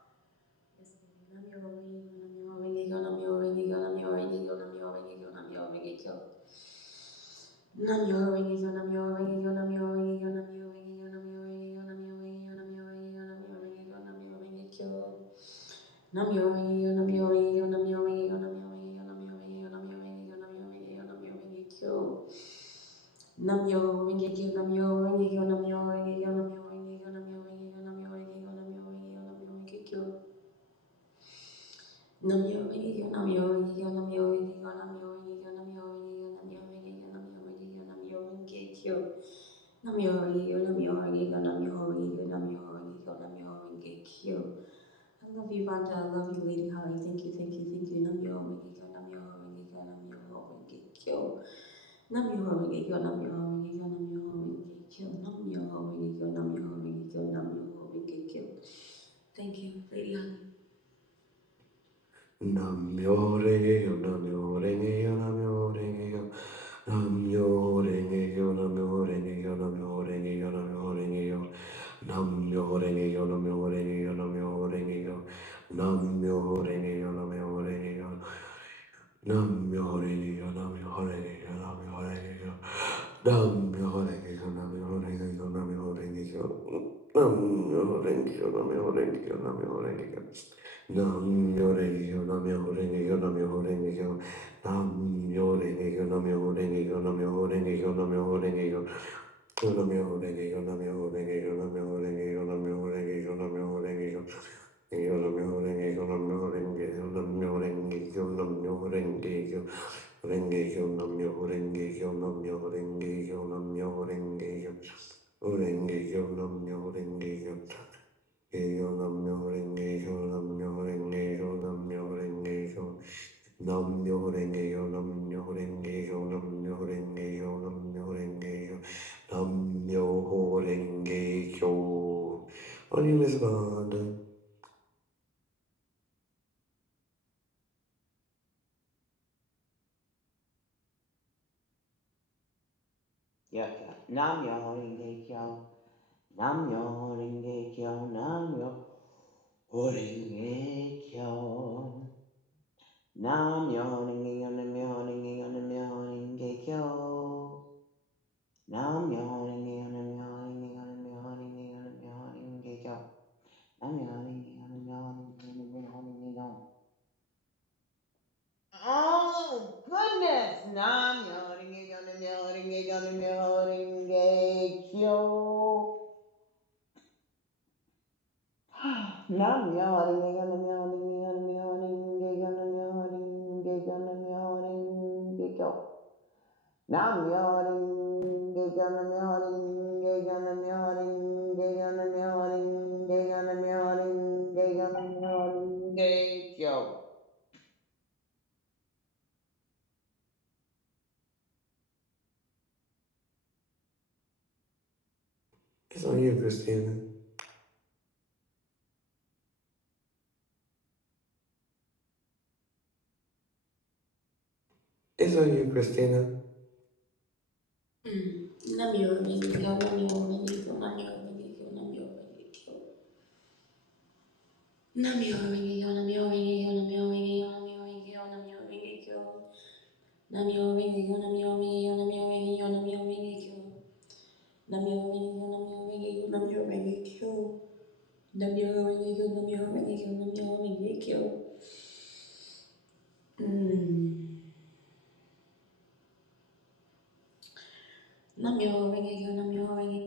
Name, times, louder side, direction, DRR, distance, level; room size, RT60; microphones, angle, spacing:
voice 1, 1.3-6.2 6.5-23.1 23.4-30.1 31.2-39.0 39.3-44.8 45.2-50.8 51.1-59.1 59.3-60.4 218.0-222.8 224.9-229.8 230.3-233.7 234.1-234.2 234.7-237.5 238.3-241.3 241.6-242.6 243.4-244.5 247.6-248.0 248.4-250.0, left 2 dB, 70° left, 1 dB, 4.0 m, -34 dB
voice 2, 62.4-86.8 87.1-99.3 99.6-115.1 115.4-117.8 118.5-123.3 123.6-134.2 205.9-207.0 215.2-216.3, right 1 dB, 15° right, 2 dB, 3.0 m, -31 dB
voice 3, 143.5-145.6 146.3-148.7 149.7-152.1 153.2-157.6 158.7-163.0 163.8-166.6 168.7-175.9 178.7-185.7 186.9-196.9, left 1 dB, 30° left, 2 dB, 1.5 m, -32 dB
16.0 x 9.3 x 5.9 m, 0.96 s
head